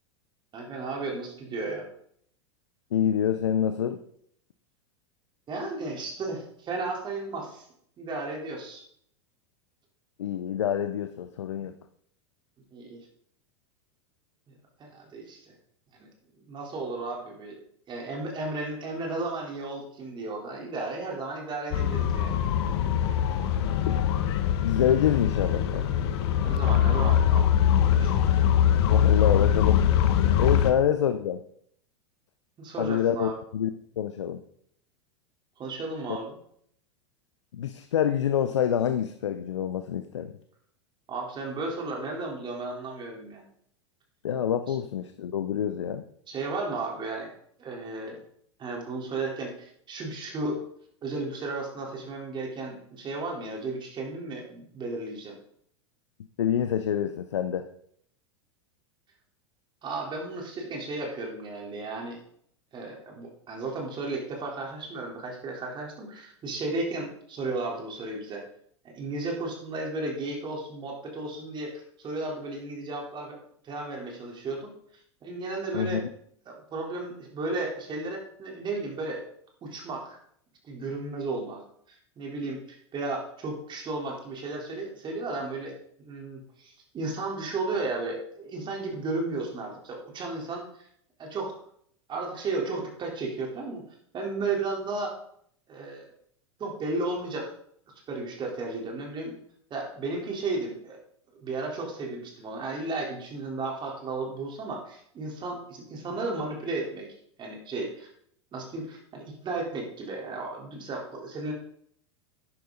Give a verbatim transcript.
Aynen abi, nasıl gidiyor ya? İyi gidiyor. Senin nasıl? Yani işte fena sayılmaz. İdare ediyoruz. İyi idare ediyorsan sorun yok. İyi. Ya, fena değil işte. Yani nasıl olur abi bir yani Em- Emre'nin Emre ne zaman iyi oldu kim diye o da idare her zaman idare edeceğiz yani. Düzeleceğiz inşallah. Ne zaman ne zaman tamam. Vallahi bakalım. E sana ne soracağım? Ne Hadi soracaksın biraz abi? bir konuşalım. Konuşalım mı abi? Bir süper gücün olsaydı hangi süper gücün olmasını isterdin? Abi sen böyle sorular nereden buluyorsun, ben anlamıyorum yani. Ya laf olsun işte dolduruyoruz ya. Şey var mı abi yani, eee, yani bunu söylerken şu şu özel güçler arasında seçmem gereken şey var mı ya? Özel güç kendim mi belirleyeceğim? İstediğini seçebilirsin sen de. Aa, ben bunu seçerken şey yapıyorum genelde yani, eee, bu, yani zaten bu soruyla ilk defa karşılaşmıyorum. Birkaç kere karşılaştım. Biz şeydeyken soruyorlardı bu soruyu bize. Yani İngilizce kursundayız, böyle geyik olsun, muhabbet olsun diye soruyorlardı, böyle İngilizce cevaplar falan vermeye çalışıyordum. Ben genelde Hı böyle hı. e, problem böyle şeylere ne, ne bileyim böyle uçmak, işte görünmez olmak, ne bileyim veya çok güçlü olmak gibi şeyler söyle, söylüyorlar. Yani böyle hmm, insan dışı oluyor ya, böyle insan gibi görünmüyorsun artık. Mesela uçan insan yani çok artık şey yok, çok dikkat çekiyor falan mı? Ben böyle biraz daha e, çok belli olmayacak süper güçler tercih ediyorum. Ne bileyim ya, benimki şeydi, e, bir ara çok sevinmiştim onu. Yani illa ki düşündüğün daha farklı olur bulsa ama insan insanları manipüle etmek, yani şey, nasıl diyeyim, yani ikna etmek gibi. Yani mesela senin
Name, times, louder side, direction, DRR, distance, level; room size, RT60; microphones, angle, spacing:
voice 1, 0.5-1.9 5.5-7.7 8.0-8.8 12.7-13.1 14.5-14.6 14.8-15.5 16.0-16.1 16.4-17.6 17.9-22.4 26.4-27.5 28.0-28.2 32.6-33.4 35.6-36.4 41.1-43.5 44.7-44.8 46.3-47.3 47.6-48.2 48.6-50.6 51.0-55.4 59.8-62.2 62.7-68.5 69.0-73.4 73.6-74.7 75.2-76.0 76.5-79.2 79.6-80.2 80.6-81.6 82.2-90.7 91.2-91.6 92.1-93.8 94.1-95.2 95.7-96.1 96.6-97.5 98.1-99.3 99.7-101.0 101.4-107.1 107.4-108.1 108.5-111.5, right 3 dB, 30° right, 0 dB, 4.0 m, -34 dB
voice 2, 2.9-4.0 10.2-11.7 23.8-24.1 24.6-25.9 28.9-29.8 30.4-31.4 32.8-33.7 34.0-34.4 37.5-40.4 44.2-46.0 56.4-57.7 75.7-76.0, left 9 dB, 75° left, 10 dB, 0.8 m, -26 dB
sound 1, 21.7-30.7, left 10 dB, 60° left, 1.3 m, -23 dB
12.0 x 10.5 x 4.1 m, 0.67 s
hypercardioid pair, 90°, 15 cm